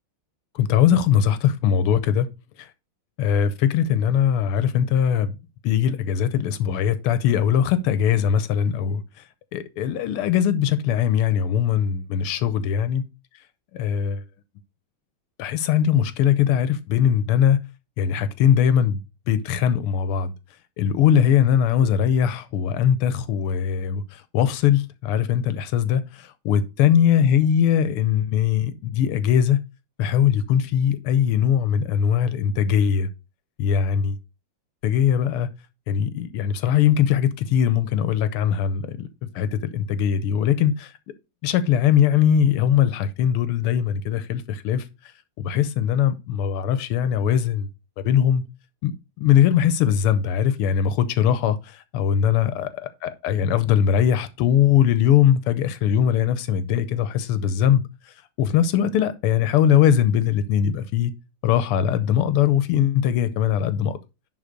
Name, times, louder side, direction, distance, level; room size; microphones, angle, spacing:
voice 1, 0.5-2.3 2.6-2.7 3.2-5.4 5.6-9.0 9.5-13.0 13.7-14.2 15.4-17.6 18.0-19.0 19.3-20.3 20.8-29.6 30.0-33.1 33.6-34.2 34.8-35.5 35.9-39.1 39.3-40.9 41.4-44.8 45.4-47.7 48.0-48.4 48.8-48.9 49.2-52.7 53.0-57.8 58.4-61.1 61.4-64.0, left 9 dB, 85° left, 1.7 m, -20 dB
11.0 x 4.0 x 5.0 m
omnidirectional pair, 2.4 m